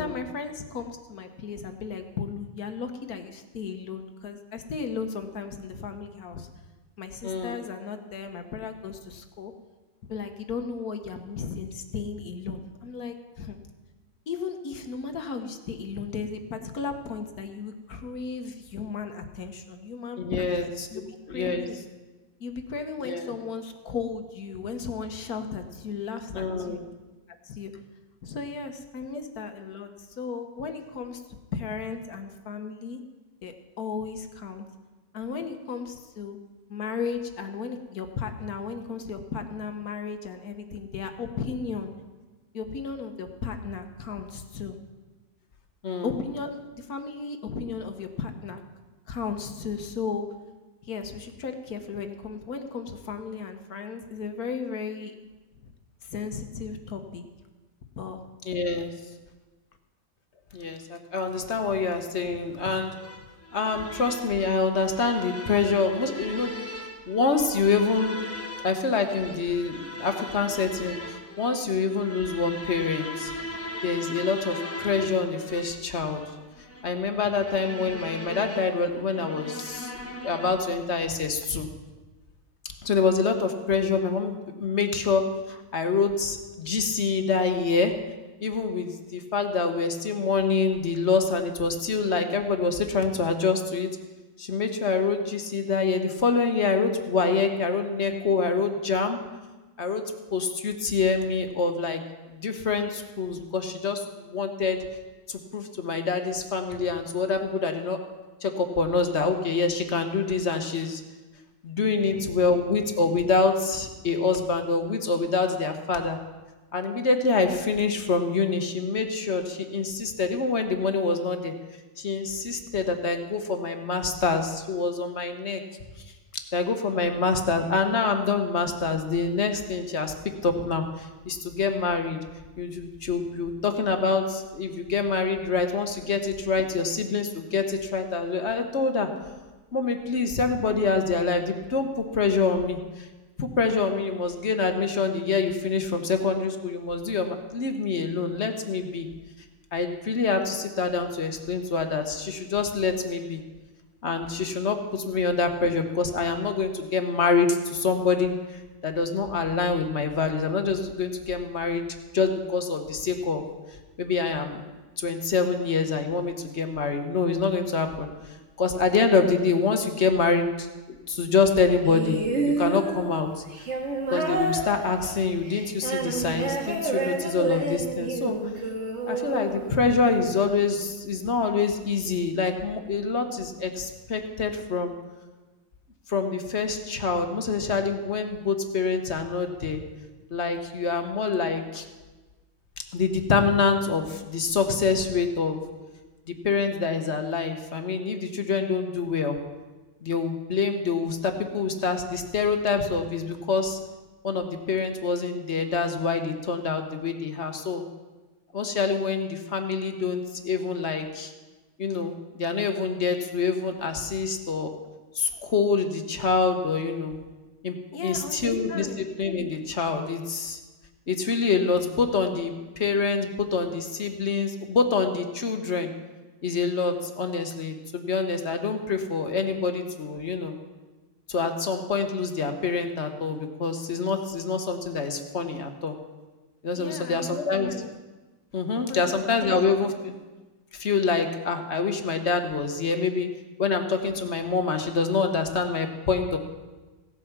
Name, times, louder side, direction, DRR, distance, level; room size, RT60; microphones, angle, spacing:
voice 1, 0.0-6.5 7.0-9.5 10.1-13.6 14.3-21.8 22.4-26.8 27.4-27.7 28.2-31.2 31.5-33.0 33.4-34.7 35.1-36.4 36.7-41.9 42.5-44.8 46.0-48.6 49.1-50.3 50.8-55.1 56.0-57.2 58.0-58.2 112.0-112.2 217.9-219.0 236.8-237.3 237.6-237.9 238.9-239.1 239.4-239.6, left 5 dB, 70° left, 7 dB, 1.5 m, -35 dB
voice 2, 7.2-7.6 20.2-20.9 21.3-21.7 23.1-23.3 26.3-26.9 45.8-46.1 58.5-58.9 60.5-62.9 63.5-66.6 67.1-68.2 68.6-73.3 73.8-76.2 76.8-81.7 82.8-84.3 84.6-87.9 88.4-93.9 94.4-99.2 99.8-102.0 102.3-104.8 105.3-108.0 108.4-111.0 111.6-116.2 116.7-121.5 122.0-125.6 126.5-130.1 130.4-132.2 132.6-139.1 139.7-143.1 143.4-149.1 149.7-153.4 154.0-161.9 162.1-163.4 164.0-164.6 165.0-168.1 168.6-170.7 171.1-173.4 174.1-178.4 179.1-185.0 186.1-189.8 190.3-191.8 192.9-195.6 196.3-199.4 200.0-203.8 204.2-207.8 208.5-211.3 211.8-214.7 215.1-217.1 217.6-217.8 218.0-220.6 221.1-225.9 226.4-230.5 231.3-235.9 236.6-237.8 238.5-240.1 240.7-243.3 243.6-246.4, left 5 dB, 50° left, 6 dB, 1.2 m, -26 dB
sound 1, 62.8-80.9, left 1 dB, 15° left, 0.7 m, -39 dB
sound 2, 171.9-180.2 181.3-181.4, right 3 dB, 45° right, 1.8 m, -29 dB
16.5 x 8.4 x 5.9 m, 1.2 s
omnidirectional pair, 1.7 m